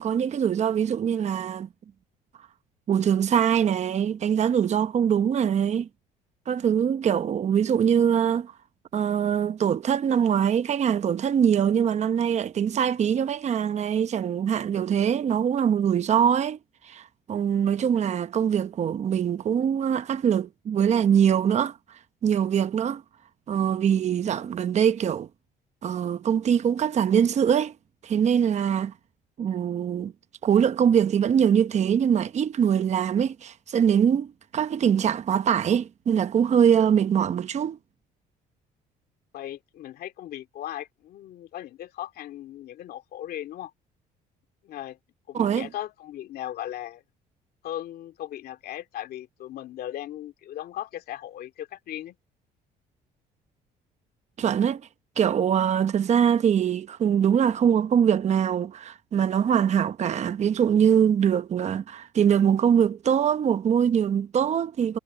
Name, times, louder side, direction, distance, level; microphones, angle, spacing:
voice 1, 0.0-1.7 2.9-5.9 6.5-8.5 8.9-16.6 16.8-21.8 22.2-23.0 23.5-25.3 25.8-27.7 28.0-28.9 29.4-30.1 30.4-37.8 45.3-45.7 54.4-54.8 55.2-65.0, right 8 dB, 40° right, 0.9 m, -23 dB
voice 2, 39.3-43.7 44.6-45.0 45.3-47.0 47.6-52.2, left 12 dB, 65° left, 2.5 m, -37 dB
cardioid pair, 110°, 17 cm